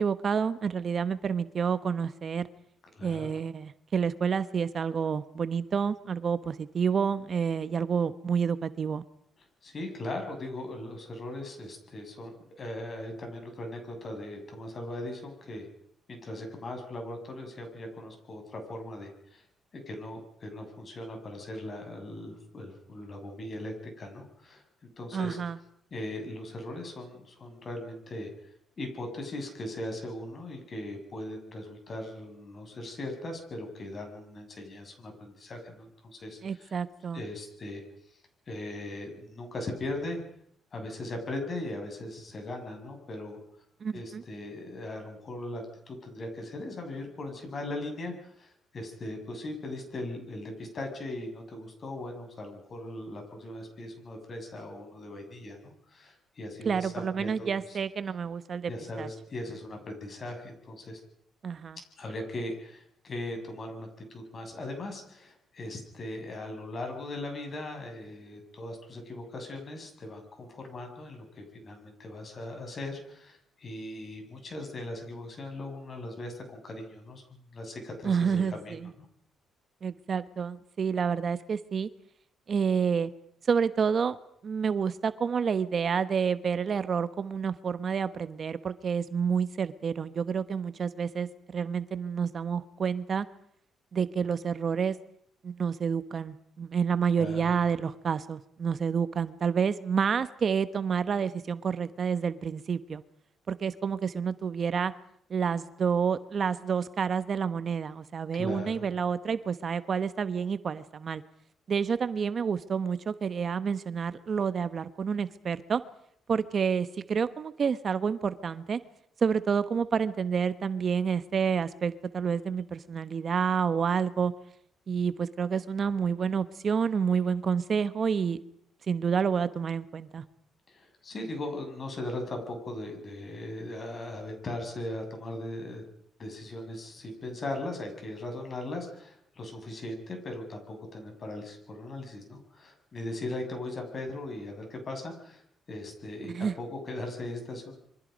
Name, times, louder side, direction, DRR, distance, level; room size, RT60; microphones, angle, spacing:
voice 1, 0.0-2.5 3.0-9.0 25.1-25.6 36.4-37.2 43.8-44.2 56.6-58.7 59.0-59.1 61.4-61.8 78.0-78.9 79.8-81.9 82.5-83.1 83.5-84.2 84.4-93.3 93.9-95.0 95.4-103.0 103.5-104.9 105.3-111.2 111.7-115.8 116.3-118.8 119.2-124.3 124.9-128.4 128.9-130.2 146.2-146.5, right 6 dB, 50° right, 13 dB, 1.1 m, -29 dB
voice 2, 2.9-3.3 9.6-15.7 16.1-19.4 19.7-24.6 25.0-25.4 25.9-28.3 28.8-36.7 37.1-37.8 38.5-40.2 40.7-43.4 43.9-57.8 58.7-61.0 62.0-78.8 97.2-97.5 108.4-108.9 130.7-135.8 136.2-145.4 145.7-147.8, left 1 dB, 45° left, 4 dB, 7.2 m, -39 dB
27.5 x 24.0 x 5.3 m, 0.69 s
cardioid pair, 90°, 0 cm